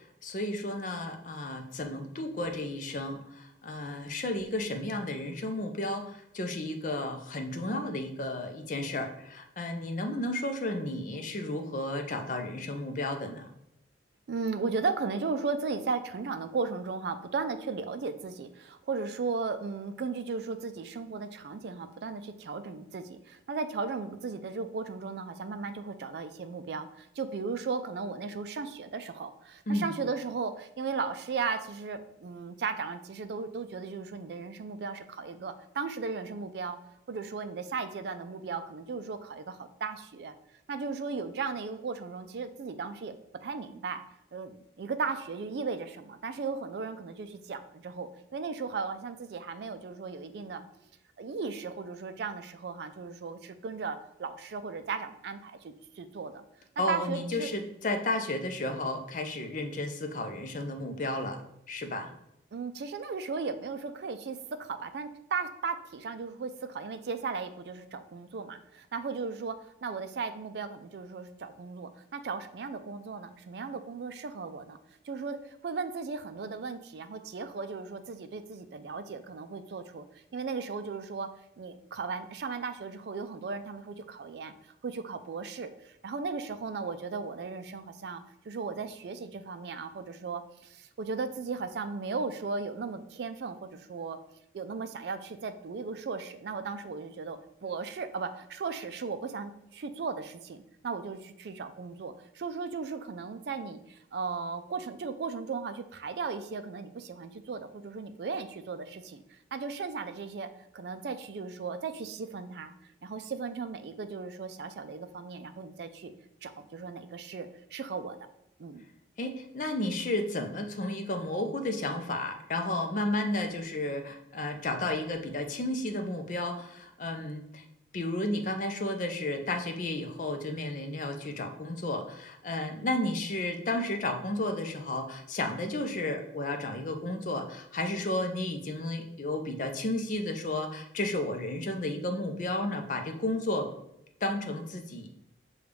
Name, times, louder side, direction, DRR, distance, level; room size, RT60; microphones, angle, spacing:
voice 1, 0.2-13.5 29.7-29.9 56.8-61.4 61.7-62.1 119.2-127.6 127.9-143.7 144.2-145.2, left 1 dB, 45° left, 5 dB, 0.5 m, -33 dB
voice 2, 14.3-36.8 37.1-40.3 40.7-43.2 43.4-44.0 44.3-50.7 51.2-56.4 56.9-57.5 62.5-69.6 69.8-74.8 75.0-80.0 80.3-81.3 81.6-84.5 84.8-90.4 90.7-94.2 94.5-112.7 113.0-116.1 116.4-118.2 118.6-118.8, right 4 dB, 65° right, 10 dB, 0.4 m, -36 dB
6.5 x 2.3 x 3.3 m, 0.81 s
head